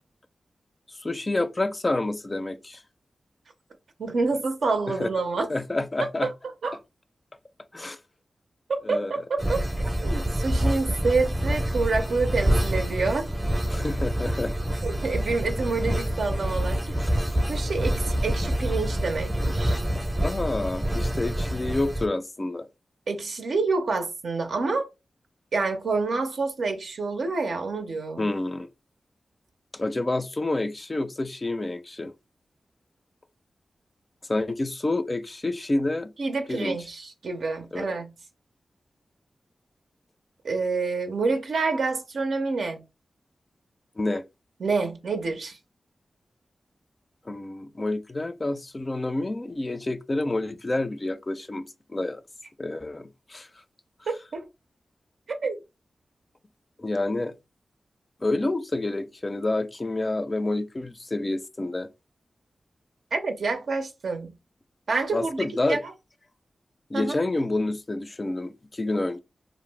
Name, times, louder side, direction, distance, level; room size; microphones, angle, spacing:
voice 1, 1.0-2.8 4.9-5.1 5.5-6.3 7.7-8.0 8.9-9.1 13.7-14.5 16.9-17.4 20.2-22.7 28.2-28.7 29.7-32.1 34.3-36.1 36.5-36.8 37.7-37.8 44.0-44.2 47.3-51.6 51.9-52.2 52.6-53.5 56.8-57.3 58.2-61.9 65.1-65.8 66.9-69.2, left 2 dB, 35° left, 0.4 m, -28 dB
voice 2, 4.0-5.5 6.2-6.3 6.6-6.8 8.7-9.7 10.0-13.3 14.8-16.8 17.5-19.8 23.1-24.9 25.5-28.3 36.2-38.1 40.4-42.8 44.6-45.6 54.3-54.5 55.4-55.6 63.1-64.3 64.9-65.8 66.9-67.1, right 3 dB, 80° right, 0.5 m, -27 dB
sound 1, 9.4-22.1, right 1 dB, 15° right, 0.6 m, -27 dB
2.5 x 2.0 x 3.3 m
cardioid pair, 50°, 0 cm